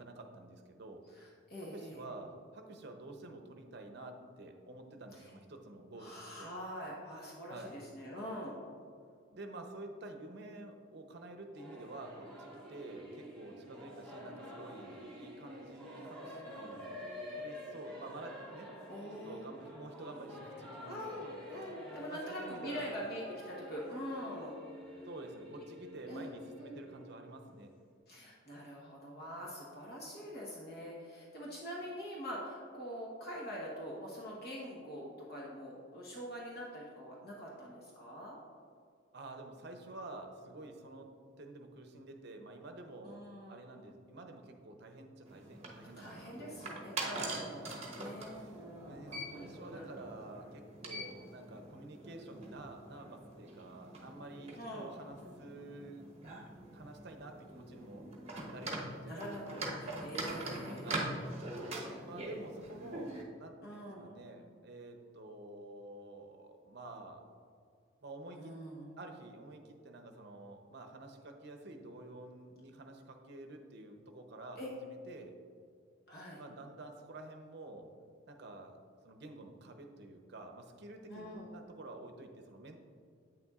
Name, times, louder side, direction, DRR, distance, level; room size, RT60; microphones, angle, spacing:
voice 1, 0.0-1.0 1.6-6.5 7.5-7.7 9.3-17.1 17.4-18.7 19.2-21.4 22.1-23.0 25.1-27.7 39.1-41.1 41.4-46.6 47.0-47.4 48.3-56.1 56.7-58.1 58.5-59.6 60.8-61.2 62.0-67.3 68.0-68.5 69.0-75.3 76.4-77.9 78.3-78.8 79.0-82.8, right 2 dB, 55° right, 5 dB, 0.7 m, -49 dB
voice 2, 1.1-2.0 5.1-5.3 6.0-8.5 18.9-19.5 20.9-21.2 21.5-24.5 24.9-25.1 26.1-26.3 26.6-26.8 28.1-38.4 43.0-43.7 46.0-50.1 54.6-55.4 59.0-61.0 63.6-64.1 68.3-68.9 74.6-74.7 76.1-76.4 81.1-81.5, equal, 50° left, -4 dB, 1.1 m, -44 dB
Singing / Musical instrument, 11.5-27.9, left 1 dB, 5° left, 1.5 m, -49 dB
sound 1, 45.2-63.2, right 2 dB, 30° right, 1.0 m, -44 dB
8.5 x 6.8 x 2.4 m, 2.3 s
head